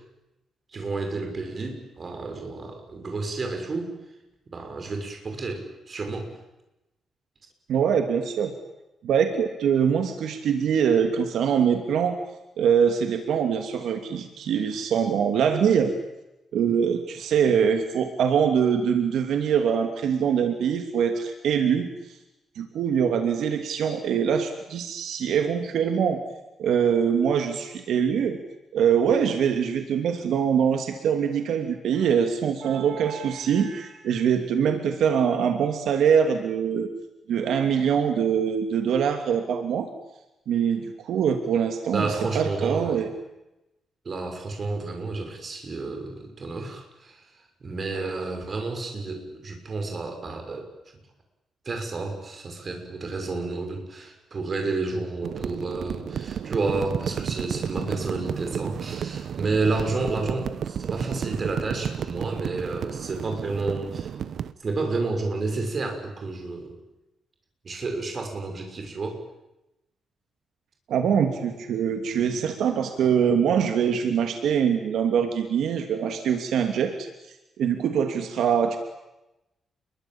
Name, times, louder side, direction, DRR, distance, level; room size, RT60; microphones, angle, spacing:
voice 1, 0.7-3.9 4.5-6.3 41.9-43.1 44.0-47.2 47.6-50.7 51.6-64.1 64.6-66.8 67.6-69.2, right 3 dB, 30° right, 4 dB, 6.3 m, -30 dB
voice 2, 7.7-8.5 9.0-12.2 12.6-16.0 16.5-21.9 22.6-26.2 26.6-28.4 28.7-36.9 37.3-39.9 40.5-43.1 70.9-77.1 77.6-78.8, right 7 dB, 75° right, 5 dB, 2.9 m, -23 dB
sound 1, 55.2-64.5, right 8 dB, 55° right, 1.0 m, -32 dB
29.0 x 22.5 x 9.0 m, 0.94 s
wide cardioid pair, 175°, 0 cm